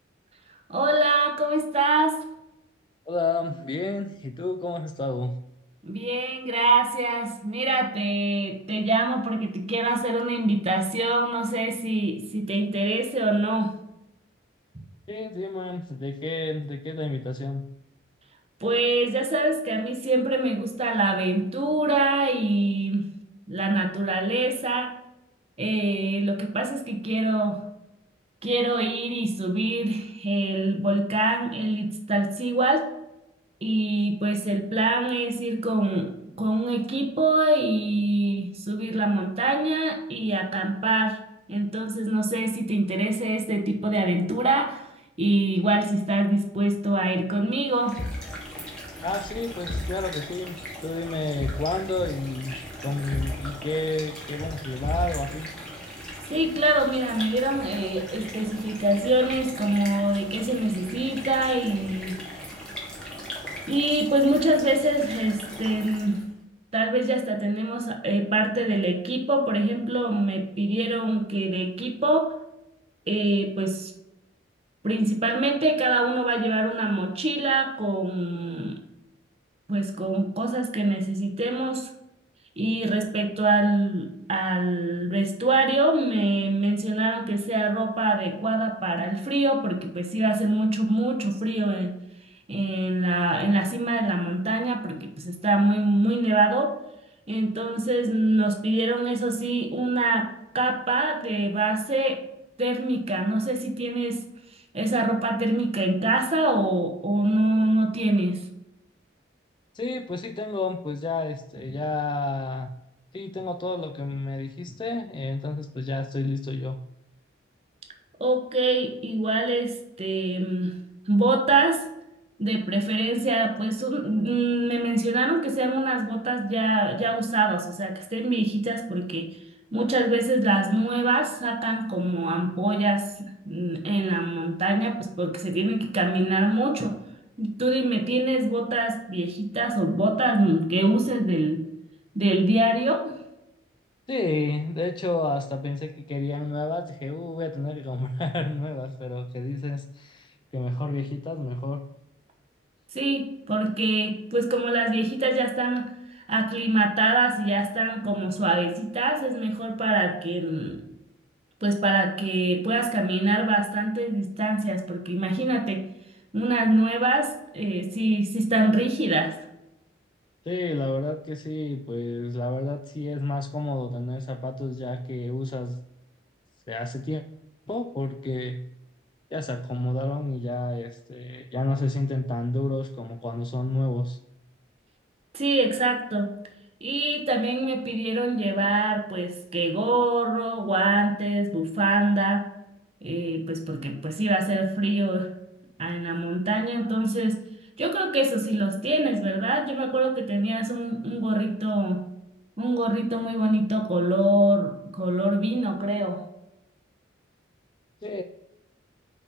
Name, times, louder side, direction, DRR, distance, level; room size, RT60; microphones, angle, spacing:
voice 1, 0.7-2.2 5.8-13.7 18.6-23.1 23.5-24.9 25.6-27.6 28.4-32.9 33.6-36.1 36.4-41.2 41.5-44.9 45.2-48.0 56.3-62.2 63.7-66.2 66.7-72.3 73.1-73.9 74.8-78.7 79.7-81.9 82.6-91.9 92.5-96.7 97.3-100.3 100.5-102.2 102.6-104.2 104.7-108.4 118.2-120.7 121.1-121.8 122.4-129.3 129.7-133.0 133.5-136.9 137.4-141.6 142.1-143.1 152.9-155.8 156.1-160.8 161.6-165.8 166.3-169.3 185.3-186.3 186.8-192.4 193.0-195.3 195.8-197.4 197.8-202.0 202.6-206.2, right 2 dB, 30° right, 4 dB, 1.0 m, -24 dB
voice 2, 3.1-5.4 15.1-17.6 49.0-50.6 50.8-52.6 52.8-55.5 109.7-112.7 113.1-116.8 144.1-151.8 170.5-175.8 176.7-177.2 177.7-178.6 179.3-184.2 208.0-208.2, left 2 dB, 25° left, 9 dB, 0.3 m, -30 dB
sound 1, 47.7-66.3, equal, 5° left, 1.5 m, -39 dB
Thump thud, 48.0-48.4 49.7-50.0 51.4-51.7 53.1-53.5 54.8-55.4, left 1 dB, 70° left, 0.9 m, -31 dB
5.2 x 4.9 x 5.3 m, 0.86 s
head